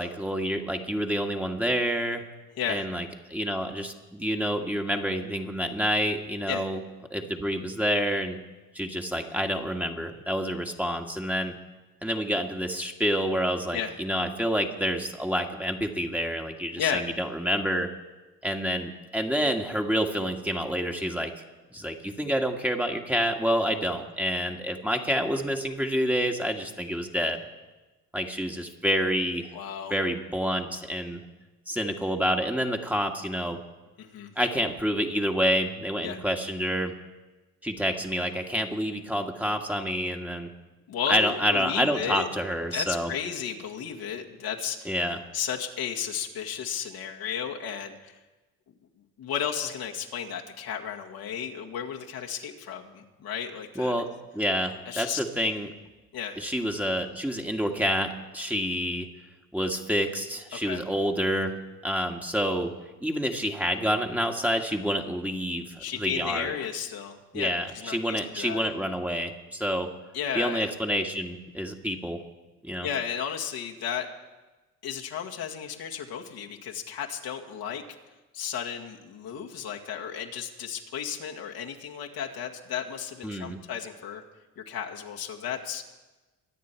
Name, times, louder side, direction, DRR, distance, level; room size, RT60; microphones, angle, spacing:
voice 1, 0.0-2.2 2.7-6.8 7.1-8.4 8.7-11.5 12.0-17.9 18.4-21.4 21.7-27.4 28.1-29.5 29.9-31.2 31.7-33.6 34.4-36.9 37.6-40.5 41.1-43.1 44.9-45.2 53.8-55.7 56.4-59.1 59.5-61.6 61.8-62.7 63.0-66.5 67.3-69.9 70.4-72.2 72.6-72.9 83.2-83.6, equal, 5° right, 2 dB, 1.9 m, -28 dB
voice 2, 29.5-29.9 34.0-34.3 36.0-36.2 40.9-42.3 42.7-44.9 45.3-48.2 49.2-53.9 54.9-55.2 56.1-56.4 60.5-60.8 65.8-68.6 70.1-70.7 72.8-74.1 74.8-77.8 78.3-84.2 84.6-85.8, left 8 dB, 55° left, 0 dB, 2.0 m, -33 dB
24.0 x 9.4 x 4.6 m, 1.2 s
hypercardioid pair, 50°, 43 cm